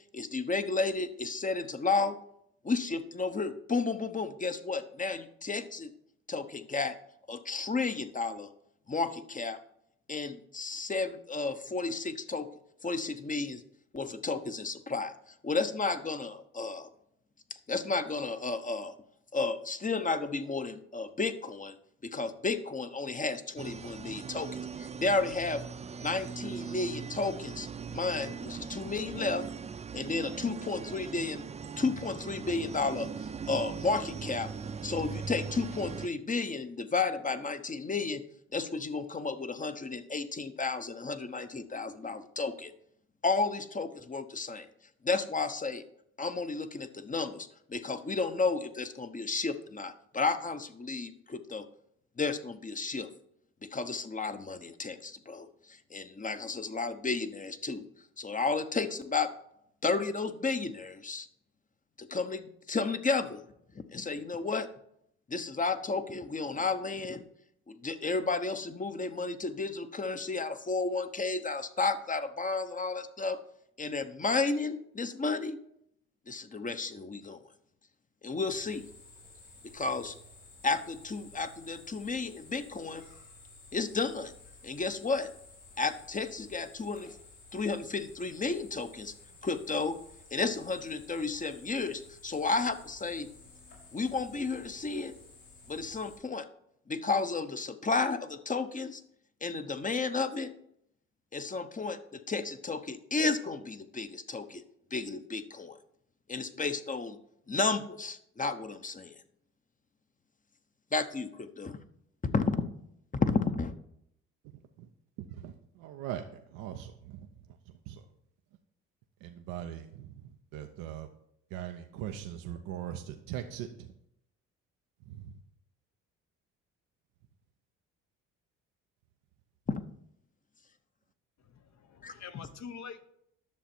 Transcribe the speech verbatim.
It's deregulated. It's set into law. We shifting over here. Boom, boom, boom, boom. Guess what? Now you Texas token got a trillion dollar market cap and seven, uh, forty-six token, forty-six million worth of tokens in supply. Well, that's not gonna, uh, that's not gonna, uh, uh, uh, still not gonna be more than uh, Bitcoin, because Bitcoin only has twenty-one million tokens. They already have nineteen million tokens mined, which is two million left, and then a two point three billion, two point three billion dollar uh, market cap. So if you take two point three billion and divide it by nineteen million, that's what you're gonna come up with one hundred eighteen thousand, one hundred nineteen thousand dollars a token. All these tokens work the same. That's why I say I'm only looking at the numbers, because we don't know if there's gonna be a shift or not. But I honestly believe, crypto, there's gonna be a shift, because it's a lot of money in Texas, bro. And like I said, there's a lot of billionaires too. So all it takes is about thirty of those billionaires to come, to come together and say, you know what? This is our token. We own our land. Everybody else is moving their money to digital currency, out of four oh one Ks, out of stocks, out of bonds, and all that stuff. And they're mining this money. This is the direction we going. And we'll see. Because after two, after the two million in Bitcoin, it's done. And guess what? After Texas got two hundred, three hundred fifty-three million tokens, crypto, and that's one hundred thirty-seven years. So I have to say, we won't be here to see it, but at some point, because of the supply of the tokens and the demand of it, at some point, the Texas token is going to be the biggest token, bigger than Bitcoin. And it's based on numbers, not what I'm saying. Back to you, crypto. All right. Awesome. Awesome. So, anybody that uh, got any questions in regards to Texas? Am I too late?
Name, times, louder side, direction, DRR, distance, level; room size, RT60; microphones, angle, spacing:
voice 1, 0.1-2.2 2.6-5.9 6.3-7.0 7.3-8.5 8.9-9.6 10.1-12.5 12.8-13.6 13.9-15.1 15.4-16.9 17.7-18.9 19.3-21.8 22.0-25.6 26.0-27.7 27.9-29.5 29.9-31.4 31.8-34.5 34.8-38.2 38.5-42.7 43.2-44.7 45.0-45.8 46.2-51.7 52.2-53.1 53.6-57.8 58.2-59.3 59.8-61.3 62.0-63.4 63.7-64.7 65.3-67.2 67.7-73.4 73.8-75.6 76.3-77.4 78.2-78.8 79.7-80.1 80.6-83.0 83.7-84.3 84.6-85.3 85.8-87.2 87.5-89.1 89.4-90.0 90.3-93.3 93.9-95.1 95.7-96.5 96.9-99.0 99.4-100.5 101.3-104.6 104.9-105.8 106.3-107.2 107.5-109.1 110.9-111.8 112.2-112.7 113.1-113.7 129.7-129.8 132.0-132.1, left 4 dB, 25° left, 10 dB, 0.9 m, -32 dB
sound 1, 23.6-36.1, right 6 dB, 20° right, 0.4 m, -40 dB
sound 2, 78.4-96.2, left 3 dB, 80° left, 4.4 m, -54 dB
voice 2, 115.8-116.2 116.5-117.2 117.9-118.0 119.2-120.1 120.5-121.1 121.5-123.9, right 11 dB, 80° right, 6 dB, 0.8 m, -40 dB
voice 3, 131.4-133.1, left 7 dB, 55° left, 10 dB, 1.0 m, -45 dB
10.5 x 6.7 x 4.4 m, 0.75 s
hypercardioid pair, 60°, 33 cm